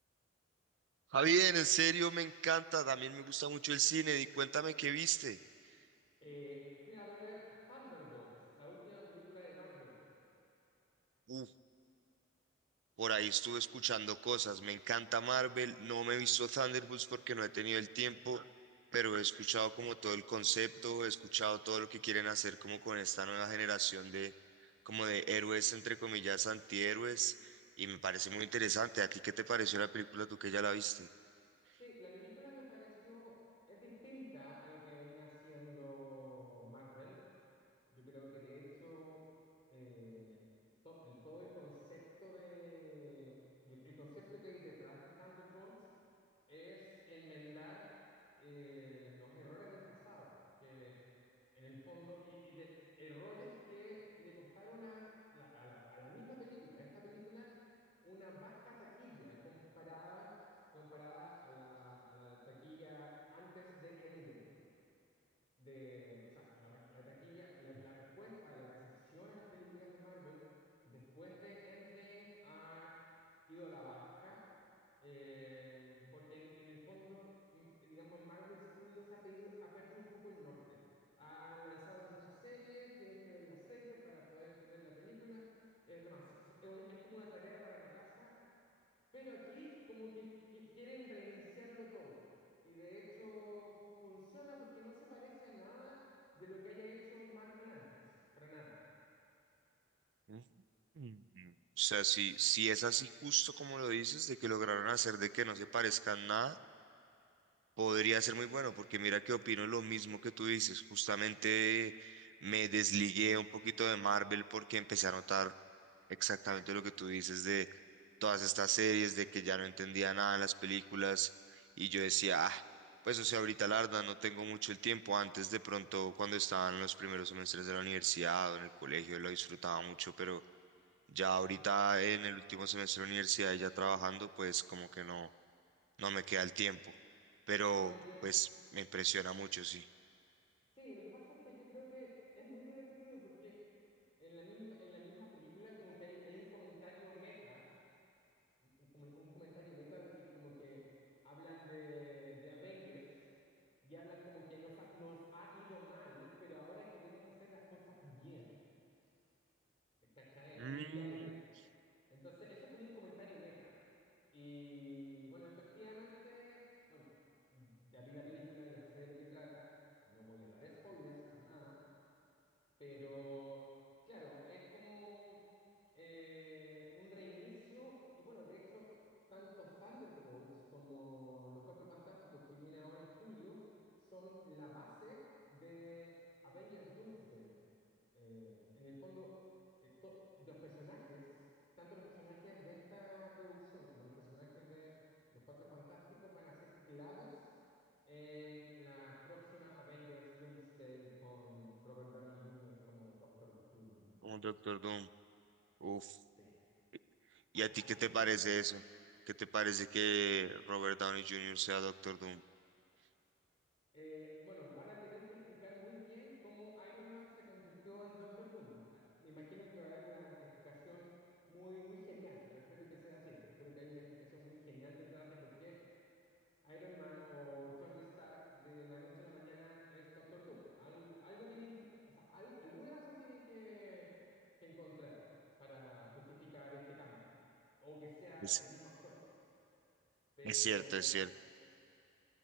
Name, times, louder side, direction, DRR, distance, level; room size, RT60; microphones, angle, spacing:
voice 1, 1.1-5.4 11.3-11.5 13.0-18.4 18.9-24.3 24.9-31.1 100.3-100.4 101.0-106.6 107.8-115.5 116.2-117.7 118.2-121.3 121.8-122.6 123.0-130.4 131.1-135.3 136.0-136.8 137.5-137.9 138.2-139.9 160.6-161.4 204.2-205.1 205.8-206.2 207.5-208.8 209.3-212.4 238.4-238.6 240.4-241.3, right 8 dB, 85° right, 16 dB, 0.5 m, -36 dB
voice 2, 6.2-10.0 31.8-33.4 33.7-37.2 37.9-39.2 39.7-40.4 40.8-45.8 46.5-47.9 48.4-51.0 51.5-57.5 58.0-60.3 60.7-64.5 65.6-70.4 70.8-73.0 73.5-74.4 75.0-80.8 81.2-85.4 85.9-88.4 89.1-92.3 92.6-96.0 96.4-98.8 137.7-138.3 140.7-143.6 144.2-147.7 148.6-150.8 151.2-153.1 153.8-158.5 160.2-161.3 162.1-163.7 164.3-166.6 166.9-167.1 167.5-169.7 170.0-171.8 172.8-173.6 174.1-175.4 175.9-178.9 179.3-183.6 184.0-185.2 185.5-187.5 188.1-189.3 189.8-191.3 191.8-195.0 195.3-197.3 198.1-204.2 206.4-206.5 207.8-208.3 213.9-221.1 221.5-225.8 226.6-234.1 234.6-235.2 235.6-237.2 237.8-239.2 240.4-241.2, equal, 30° left, -4 dB, 4.1 m, -54 dB
24.0 x 14.0 x 9.0 m, 2.7 s
head